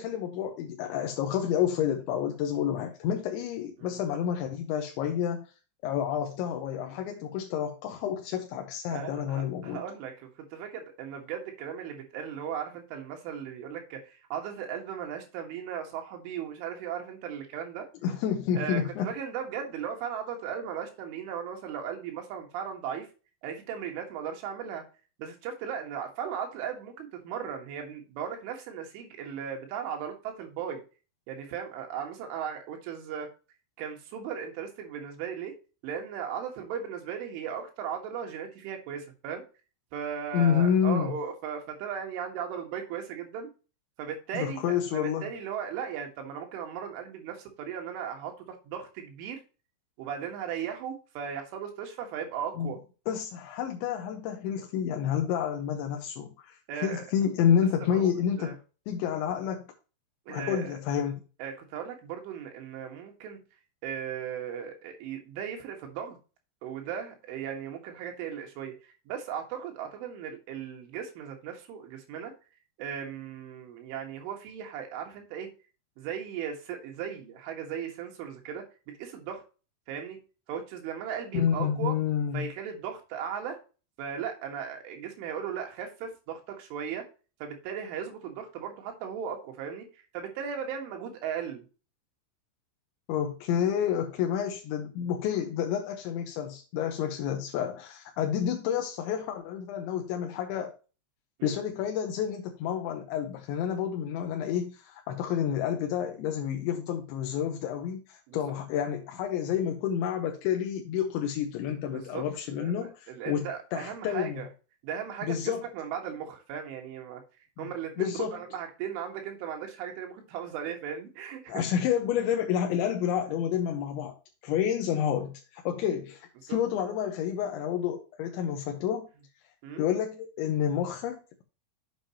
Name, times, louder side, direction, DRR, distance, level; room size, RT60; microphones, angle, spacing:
voice 1, 0.0-5.5 5.8-9.8 18.0-19.1 40.3-41.1 44.3-45.3 52.6-52.7 53.1-58.6 58.9-59.7 60.3-61.2 81.3-82.5 93.1-100.7 101.4-114.4 115.3-115.6 117.6-117.7 118.0-118.3 121.5-124.1 124.4-129.1 129.8-131.4, left 9 dB, 80° left, 3 dB, 3.1 m, -29 dB
voice 2, 8.9-17.9 18.6-23.1 23.4-24.8 25.2-30.8 31.3-33.3 33.8-35.5 35.8-39.4 39.9-43.5 44.0-49.4 50.0-52.8 56.7-57.1 57.9-58.6 60.3-60.7 61.4-63.4 63.8-66.2 66.6-72.3 72.8-75.5 76.0-79.4 79.9-80.2 80.5-82.0 82.3-83.6 84.0-87.1 87.4-91.7 101.4-101.6 108.3-108.4 111.9-112.3 112.5-114.5 114.8-117.2 117.6-121.6 126.5-126.6 129.6-129.8, right 8 dB, 85° right, 2 dB, 4.1 m, -37 dB
8.9 x 7.3 x 2.9 m, 0.33 s
omnidirectional pair, 5.5 m